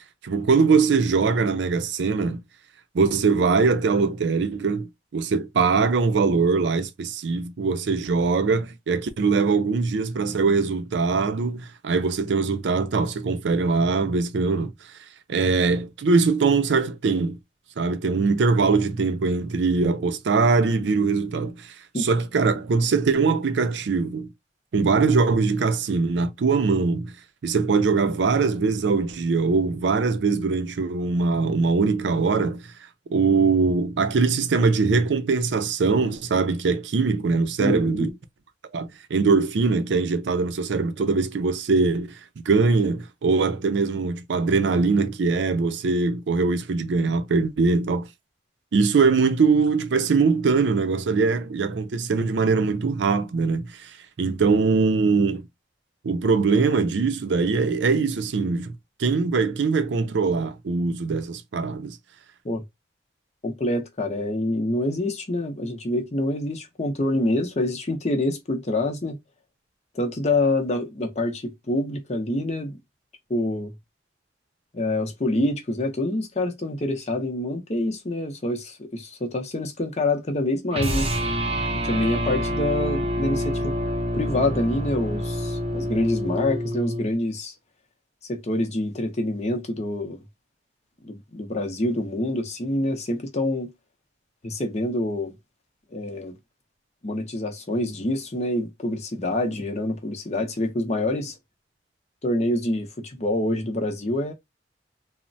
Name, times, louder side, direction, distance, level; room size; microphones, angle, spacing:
voice 1, 0.2-2.4 2.9-14.7 15.3-17.4 17.8-24.3 24.7-27.1 27.4-32.6 33.1-38.1 38.7-48.1 48.7-53.9 54.2-55.4 56.0-58.7 59.0-62.0, right 4 dB, 80° right, 0.4 m, -22 dB
voice 2, 37.6-38.1 62.4-62.6 63.4-69.2 69.9-72.8 73.3-73.7 74.7-81.1 81.7-83.8 84.1-87.5 88.3-90.2 91.0-93.7 94.4-95.3 95.9-96.3 97.0-101.3 102.2-104.3, left 1 dB, 35° left, 0.6 m, -26 dB
sound 1, 80.7-87.1, equal, 35° right, 0.6 m, -27 dB
3.0 x 2.1 x 2.6 m
head